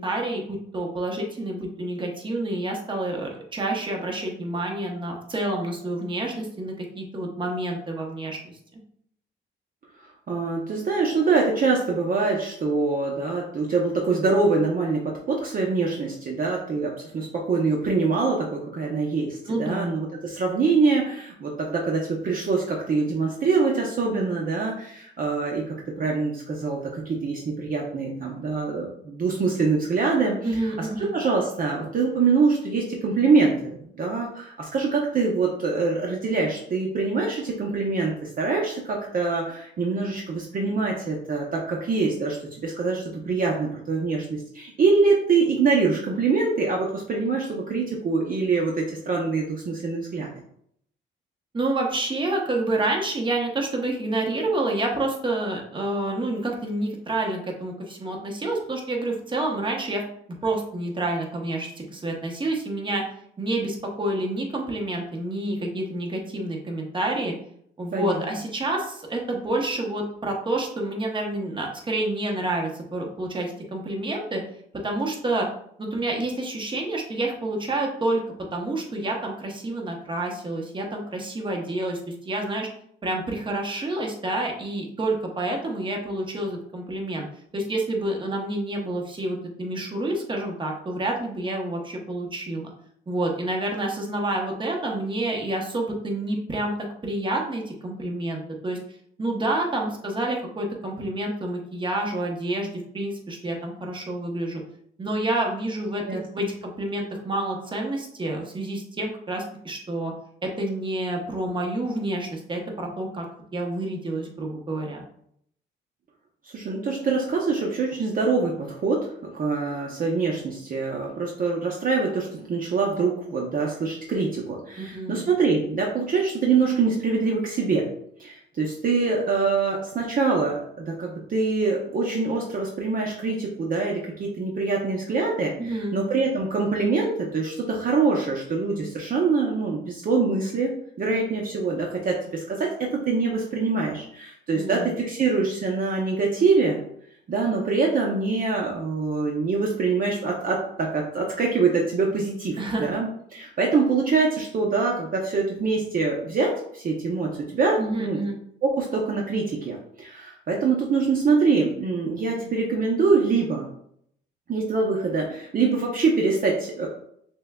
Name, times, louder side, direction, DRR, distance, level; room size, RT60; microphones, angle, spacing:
voice 1, 0.0-8.5 19.5-19.9 30.4-31.1 51.5-60.0 60.4-63.0 63.4-67.3 67.8-74.4 74.8-75.5 75.8-78.2 78.5-82.7 83.0-87.3 87.5-92.7 93.1-96.7 97.0-98.8 99.2-104.6 105.0-106.0 106.3-110.1 110.4-113.2 113.5-115.0 124.8-125.2 135.6-136.0 144.5-144.9 152.6-152.9 157.8-158.4, right 2 dB, 25° right, 0 dB, 0.9 m, -28 dB
voice 2, 10.3-30.9 31.1-42.4 42.6-50.3 67.9-68.2 106.1-106.5 116.4-127.9 128.2-146.8 147.3-158.2 158.6-163.7 164.5-166.9, right 4 dB, 45° right, -1 dB, 0.7 m, -24 dB
6.1 x 2.2 x 2.3 m, 0.68 s
cardioid pair, 90°, 20 cm